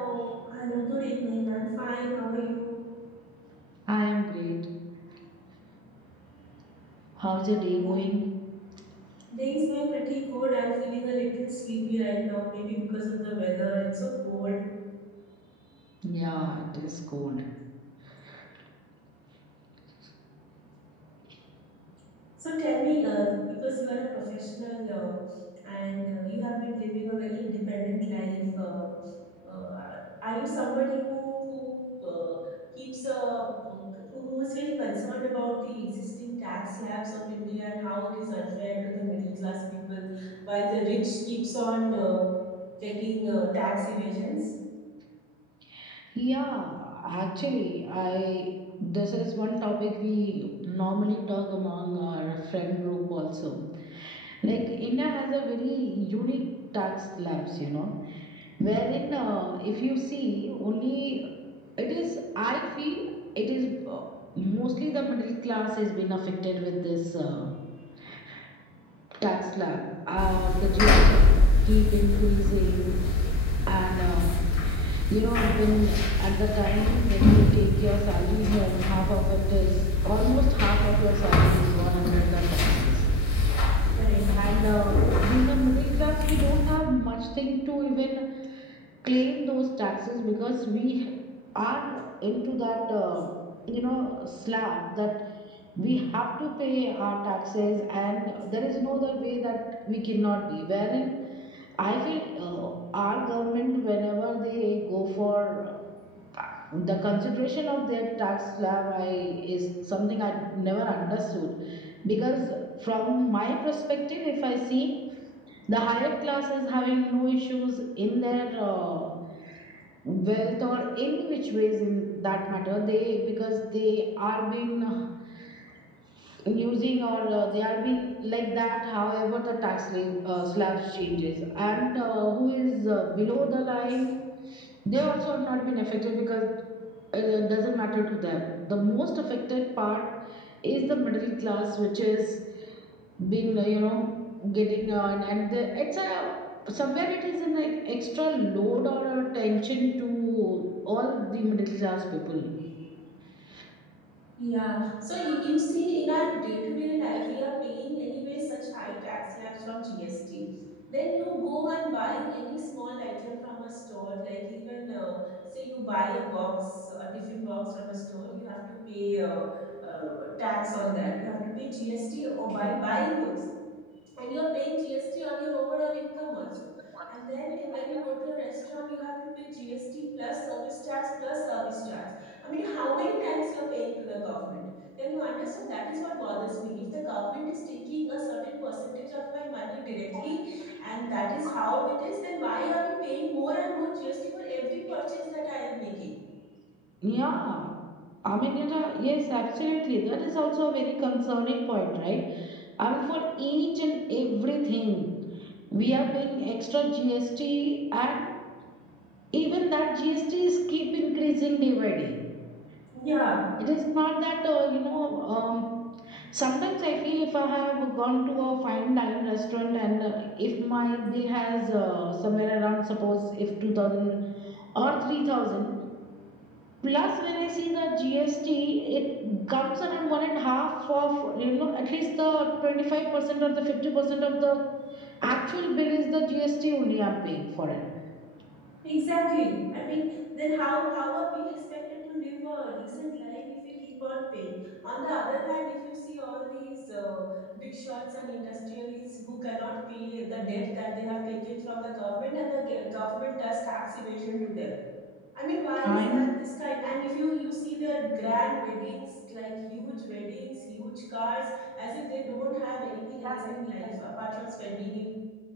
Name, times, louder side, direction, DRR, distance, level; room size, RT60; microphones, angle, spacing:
voice 1, 0.0-2.8 7.7-8.0 9.3-14.6 22.4-25.1 25.6-28.9 29.4-32.4 32.8-42.2 42.8-44.4 70.6-70.9 83.9-84.2 154.4-154.8 155.0-160.4 160.9-165.2 165.5-166.5 166.9-169.4 169.8-173.3 174.2-176.5 177.1-182.0 182.4-184.6 185.0-190.4 190.8-196.1 212.9-213.5 238.8-240.0 240.3-244.5 244.8-247.2 247.6-254.7 255.3-259.0 259.3-261.4 261.8-265.1, right 1 dB, 85° right, -9 dB, 1.2 m, -31 dB
voice 2, 3.9-4.6 7.2-8.2 16.0-17.5 18.0-18.5 45.7-48.5 48.8-56.4 56.7-61.3 61.8-63.0 63.4-64.1 64.3-67.5 68.0-68.5 69.1-71.0 71.6-73.1 73.7-74.3 74.6-83.6 84.4-88.8 89.0-91.1 91.5-93.3 93.7-95.2 95.5-105.7 106.3-114.9 115.5-119.1 119.4-125.8 126.2-134.2 134.5-136.5 137.1-142.8 143.2-144.1 144.4-146.3 146.7-152.5 153.5-153.7 155.2-155.4 176.9-177.1 190.1-190.3 191.4-191.5 197.0-197.8 198.2-205.1 205.3-208.3 209.3-212.2 213.6-215.7 216.0-225.8 226.8-234.6 234.9-237.8 255.8-256.3 263.2-263.5 263.8-263.9, right 1 dB, 10° right, 2 dB, 0.5 m, -28 dB
sound 1, 70.2-86.8, left 2 dB, 40° left, 0.8 m, -23 dB
6.0 x 2.4 x 2.4 m, 1.5 s
figure-of-eight pair, 65°, 40 cm